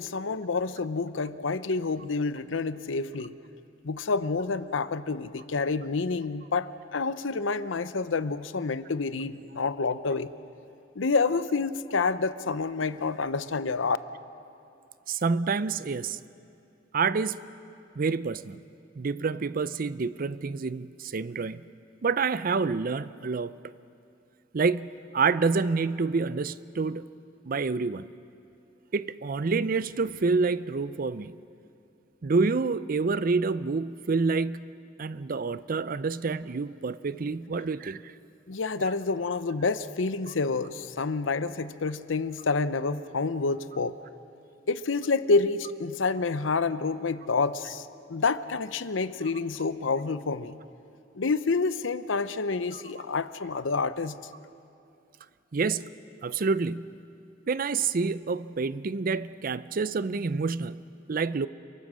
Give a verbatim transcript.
Someone borrows a book, I quietly hope they will return it safely. Books are more than paper to me, they carry meaning, but I also remind myself that books are meant to be read, not locked away. Do you ever feel scared that someone might not understand your art? Sometimes, yes. Art is very personal. Different people see different things in same drawing. But I have learned a lot. Like art doesn't need to be understood by everyone. It only needs to feel like true for me. Do you ever read a book feel like and the author understand you perfectly? What do you think? Yeah, that is the one of the best feelings ever. Some writers express things that I never found words for. It feels like they reached inside my heart and wrote my thoughts. That connection makes reading so powerful for me. Do you feel the same connection when you see art from other artists? Yes, absolutely. When I see a painting that captures something emotional, like look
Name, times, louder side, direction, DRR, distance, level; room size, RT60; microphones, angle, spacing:
voice 1, 0.0-3.3 3.8-10.3 11.0-14.0 38.5-44.0 44.7-50.6 51.1-54.2, left 4 dB, 90° left, 14 dB, 0.7 m, -28 dB
voice 2, 15.1-16.2 16.9-17.4 18.0-18.6 19.0-21.6 22.0-23.7 24.5-27.1 27.5-28.1 28.9-31.3 32.2-34.7 35.0-38.1 52.7-52.8 55.5-55.9 56.2-57.0 57.5-61.5, right 4 dB, 45° right, 16 dB, 0.5 m, -28 dB
27.5 x 23.5 x 6.3 m, 2.6 s
head